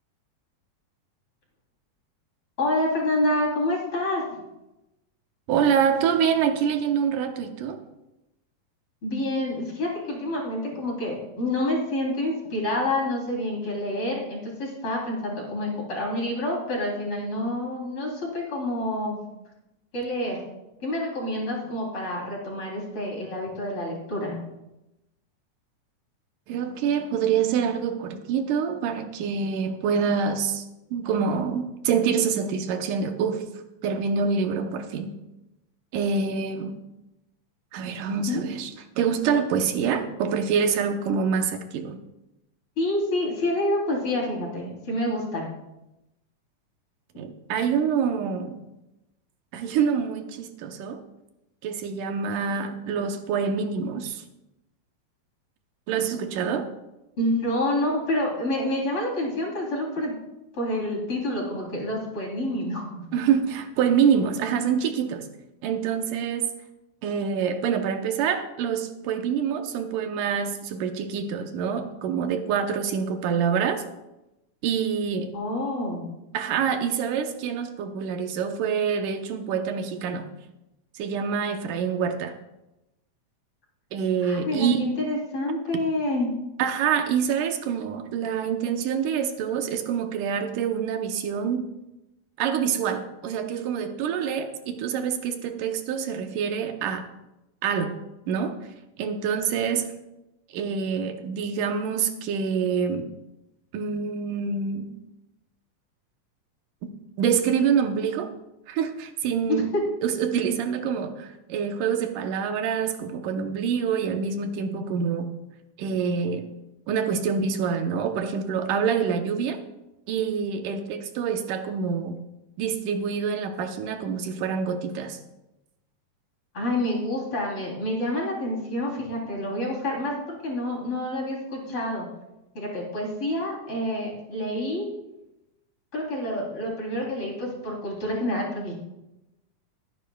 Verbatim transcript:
Hola Fernanda, ¿cómo estás? Hola, ¿todo bien? Aquí leyendo un rato, ¿y tú? Bien, fíjate que últimamente como que no me siento inspirada, no sé bien qué leer, entonces estaba pensando como en comprar un libro, pero al final no, no supe cómo qué leer. ¿Qué me recomiendas como para retomar este, el hábito de la lectura? Creo que podría ser algo cortito para que puedas como sentir esa satisfacción de, uff, terminé un libro por fin. Eh, a ver, vamos a Ujú. ver. ¿Te gusta la poesía o prefieres algo como más activo? Sí, sí, sí he leído poesía, fíjate, sí me gusta. Ok. Hay uno, hay uno muy chistoso que se llama Los Poemínimos. ¿Lo has escuchado? No, no, pero me, me llama la atención tan solo por, por el título, como que los poemínicos. Pues mínimos, ajá, son chiquitos. Entonces, eh, bueno, para empezar, los poemínimos son poemas súper chiquitos, ¿no? Como de cuatro o cinco palabras. Y, Oh, ajá, ¿y sabes quién los popularizó? Fue, de hecho, un poeta mexicano. Se llama Efraín Huerta. ah, Eh, mira, qué y interesante. Ajá, y sabes, como la intención de estos es como crearte una visión, algo visual, o sea, que es como de tú lo lees y tú sabes que este texto se refiere a algo, ¿no? Entonces, eh, digamos que mm, describe un ombligo sin, us- utilizando como eh, juegos de palabras, como con ombligo y al mismo tiempo como eh, una cuestión visual, ¿no? Por ejemplo, habla de la lluvia y el texto está como distribuido en la página como si fueran gotitas. Ay, me gusta, me, me llama la atención, fíjate, lo voy a buscar más porque no, no lo había escuchado. Fíjate, poesía, eh, leí, creo que lo, lo primero que leí, pues por cultura general, porque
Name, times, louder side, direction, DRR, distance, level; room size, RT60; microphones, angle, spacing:
voice 1, 2.6-4.3 9.0-19.2 19.9-20.5 20.8-24.4 38.1-38.4 42.8-45.5 57.2-60.2 60.5-62.8 75.3-76.1 84.2-86.3 109.5-109.8 126.5-132.1 132.5-134.9 135.9-138.7, left 1 dB, 45° left, -2 dB, 4.1 m, -28 dB
voice 2, 5.5-7.8 26.5-30.6 30.9-33.4 33.8-35.2 35.9-36.8 37.7-42.0 47.2-48.7 49.5-51.0 51.6-54.2 55.9-56.7 63.1-65.3 65.6-66.5 67.0-73.8 74.6-75.3 76.3-80.3 81.0-82.4 83.9-84.9 86.6-91.7 92.4-97.1 97.6-98.0 98.3-98.6 99.0-99.9 100.5-103.1 103.7-104.9 106.8-106.9 107.2-108.3 108.7-109.6 110.0-115.3 115.8-116.5 116.9-119.6 120.1-122.2 122.6-125.2, right 7 dB, 85° right, 6 dB, 2.5 m, -26 dB
22.5 x 9.9 x 2.3 m, 0.94 s
omnidirectional pair, 3.6 m